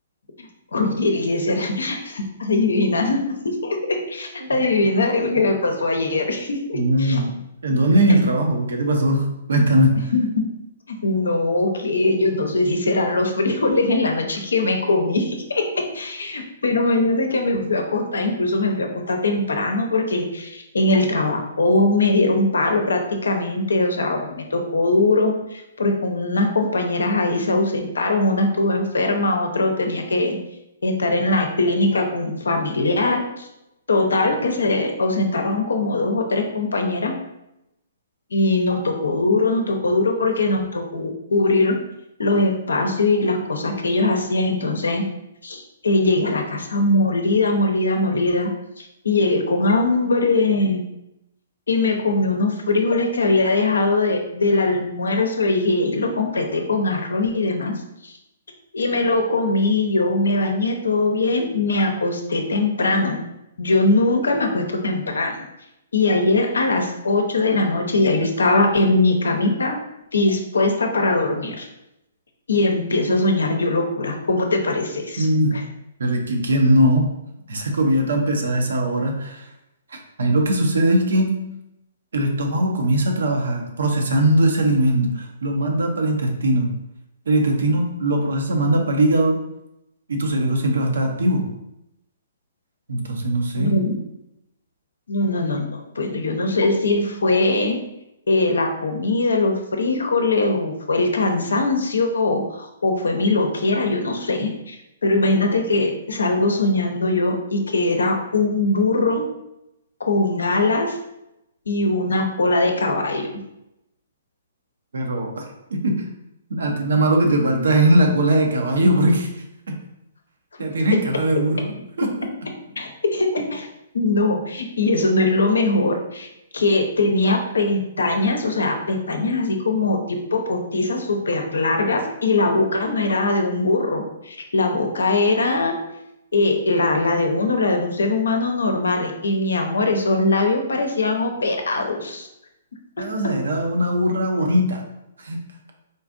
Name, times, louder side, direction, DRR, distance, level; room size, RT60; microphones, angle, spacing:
voice 1, 0.4-7.2 10.1-10.4 10.9-15.6 15.9-30.4 30.8-33.5 33.9-37.1 38.3-41.8 42.2-45.0 45.4-48.5 48.8-50.8 51.7-57.7 58.0-58.1 58.7-63.2 63.6-65.4 65.9-69.8 70.1-71.7 72.5-75.6 93.6-94.0 95.1-97.8 98.3-104.8 105.0-109.3 110.0-111.0 111.7-113.3 122.8-123.7 123.9-126.3 126.5-135.8 136.3-142.3, left 2 dB, 75° left, 4 dB, 0.6 m, -21 dB
voice 2, 6.7-7.3 7.6-10.0 75.2-75.5 76.0-77.1 77.5-79.5 79.9-81.4 82.1-86.7 87.3-89.4 90.1-91.5 92.9-93.8 114.9-115.4 115.7-116.0 116.5-119.3 120.6-122.1 143.0-144.8 145.2-145.4, right 1 dB, 70° right, 2 dB, 0.7 m, -20 dB
3.8 x 2.5 x 2.5 m, 0.87 s
figure-of-eight pair, 125°, 0 cm